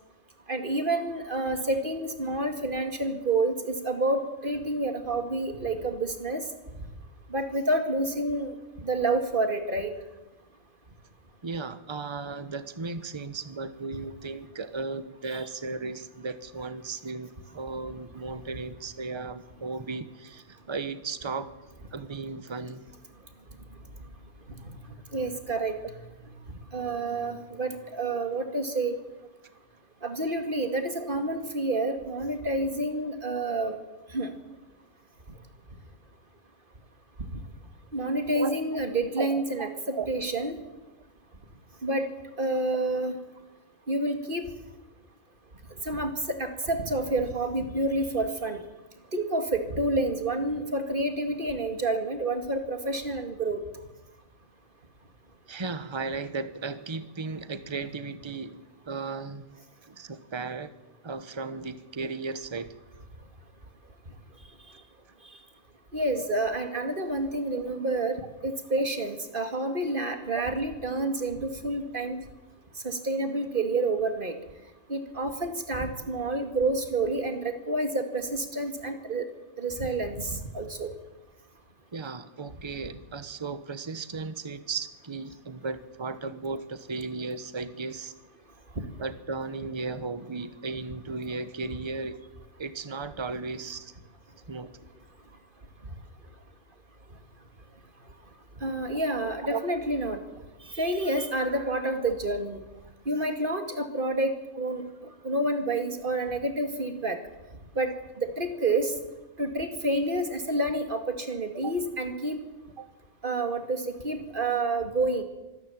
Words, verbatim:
And even uh, setting small financial goals is about treating your hobby like a business, but without losing the love for it, right? Yeah, uh, that makes sense. But do you think uh, there's a risk that once you uh, mountains a hobby, uh, it stop uh, being fun? Yes, correct. Uh, but uh, what to say? Absolutely, that is a common fear. Monetizing, uh, monetizing uh, deadlines and acceptation, but uh, you will keep some ups- accepts of your hobby purely for fun. Think of it two lanes: one for creativity and enjoyment, one for professional and growth. Yeah, I like that. Uh, keeping a creativity uh, separate uh, from the career side. Yes, uh, and another one thing remember it's patience. A hobby la- rarely turns into full time sustainable career overnight. It often starts small, grows slowly, and requires a persistence and re- resilience also. Yeah, okay. Uh, so persistence it's key, but what about the failures? I guess uh, turning a hobby into a career, it's not always smooth. Uh, yeah, definitely not. Failures are the part of the journey. You might launch a product no no one buys or a negative feedback, but the trick is to treat failures as a learning opportunities and keep uh, what to say keep uh, going.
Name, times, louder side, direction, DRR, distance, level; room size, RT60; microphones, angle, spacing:
voice 1, 0.5-6.4 7.3-9.9 24.5-24.8 25.1-25.7 26.7-29.0 30.0-33.8 34.1-34.3 37.3-37.4 37.9-40.6 41.8-42.1 42.4-43.2 43.9-44.4 45.8-48.6 49.1-53.6 65.2-65.4 65.9-72.2 72.8-74.4 74.9-79.3 79.6-80.9 88.8-88.9 98.6-100.2 100.6-102.6 103.1-107.2 107.7-108.9 109.4-112.4 113.2-115.2, right 2 dB, 40° right, 6 dB, 2.4 m, -29 dB
voice 2, 11.4-21.5 21.9-22.9 25.5-25.7 38.3-38.6 39.2-40.1 55.5-58.6 58.9-59.5 59.8-60.8 61.0-62.7 67.5-67.6 81.9-88.1 89.0-92.2 92.6-93.9 94.5-94.7 99.5-99.6 111.5-111.7 112.8-112.9, right 4 dB, 20° right, 12 dB, 1.0 m, -35 dB
25.0 x 13.0 x 9.2 m, 1.1 s
omnidirectional pair, 1.4 m